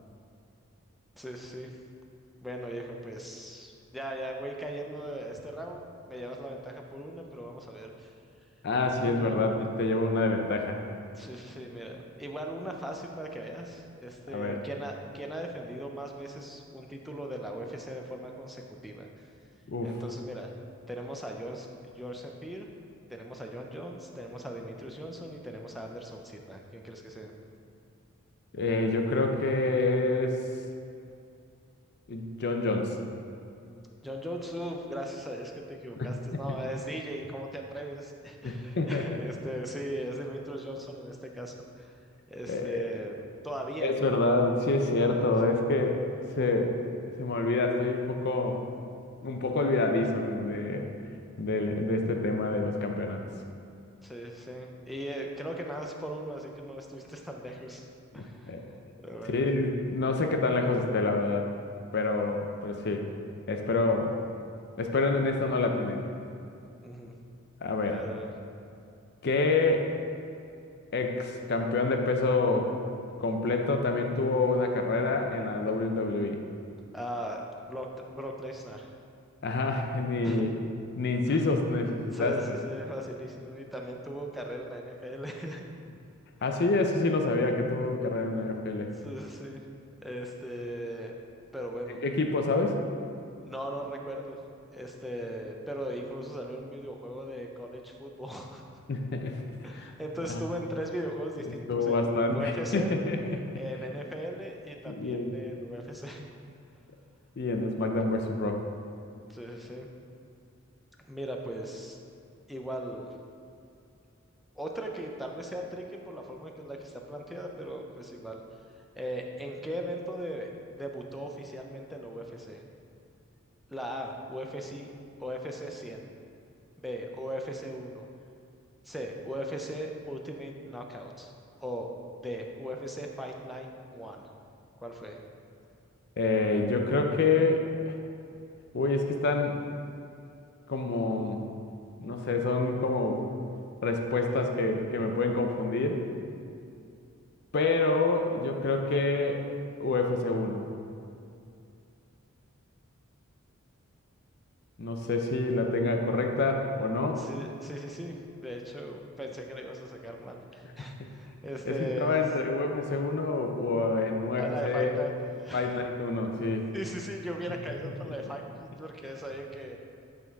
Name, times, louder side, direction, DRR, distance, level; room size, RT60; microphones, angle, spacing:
voice 1, 1.2-1.8 2.4-8.1 9.0-9.5 11.2-19.1 19.8-20.5 20.9-22.7 23.1-27.3 34.0-41.9 42.3-43.9 45.2-45.6 54.0-57.9 58.1-58.7 59.0-59.5 66.8-67.2 67.9-68.3 76.9-78.9 80.2-80.5 81.3-81.5 82.1-85.6 89.0-89.6 90.0-91.2 91.5-92.0 93.4-94.4 94.7-98.6 99.6-103.0 103.5-106.3 109.3-109.9 111.0-112.0 112.5-113.2 114.6-118.4 118.9-122.6 123.7-124.9 125.2-126.1 126.8-128.1 128.8-131.3 131.6-134.2 134.8-135.2 157.2-162.2 164.4-165.1 165.4-165.8 166.7-169.8, equal, ahead, 0 dB, 0.5 m, -39 dB
voice 2, 8.6-10.8 14.3-14.6 19.7-20.0 28.5-30.4 32.1-32.9 36.0-36.1 36.5-36.6 38.4-39.2 42.5-42.8 43.8-46.0 46.4-46.7 47.0-48.6 49.2-50.9 51.4-53.2 58.5-58.6 59.3-61.5 61.9-63.0 63.5-64.1 64.8-66.3 67.6-68.0 69.2-69.9 70.9-72.7 73.2-76.4 79.4-80.5 81.0-82.6 86.4-88.9 91.9-92.8 98.9-99.4 99.7-99.9 100.3-100.4 101.4-103.2 104.9-105.4 107.4-108.6 136.2-137.9 138.7-139.6 140.7-141.4 142.0-143.2 143.8-146.0 147.5-149.4 149.8-150.6 154.8-157.2 161.7-165.0 165.5-166.7 168.0-168.3, left 3 dB, 50° left, 4 dB, 0.5 m, -27 dB
8.4 x 3.8 x 3.5 m, 2.5 s
head